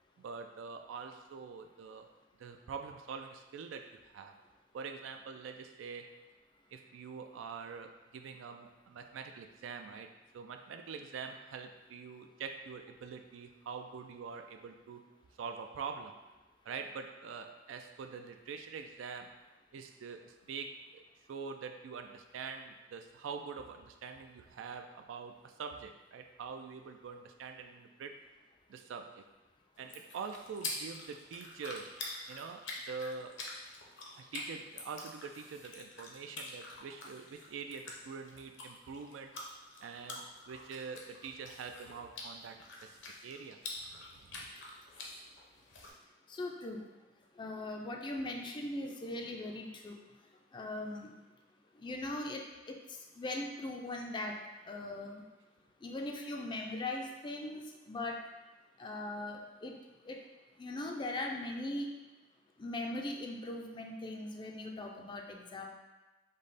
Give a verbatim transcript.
but uh, also the the problem solving skill that you have. For example, let's just say if you are giving a, a mathematical exam, right? So mathematical exam help you check your ability, how good you are able to solve a problem, right? But uh, as for the literature exam, is to make sure that you understand this, how good of understanding you have about a subject, right? How you able to understand and interpret the subject. And it also gives the teacher, you know, the a teacher also to the teacher the information that which uh, which area the student need improvement, and which uh, the teacher help them out on that specific area. So true. Uh, what you mentioned is really very true. Um, you know, it, it's well proven that uh, even if you memorize things, but uh, it it you know there are many memory improvement things when you talk about exam.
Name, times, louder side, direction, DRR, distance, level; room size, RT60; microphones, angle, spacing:
voice 1, 0.2-2.1 2.4-4.4 4.7-6.2 6.7-15.0 15.4-16.2 16.6-19.4 19.7-21.0 21.3-28.2 28.7-29.3 29.8-31.9 32.3-33.4 34.2-39.4 39.8-43.6 43.9-44.5, right 5 dB, 85° right, 6 dB, 0.3 m, -45 dB
sound 1, 29.7-45.9, left 2 dB, 70° left, 0.7 m, -47 dB
voice 2, 46.3-46.8 47.4-50.0 50.5-51.1 51.8-54.4 54.7-55.2 55.8-58.2 58.8-59.7 60.0-60.2 60.6-61.9 62.6-65.7, left 2 dB, 25° left, 1 dB, 0.3 m, -40 dB
5.2 x 2.1 x 4.0 m, 1.2 s
head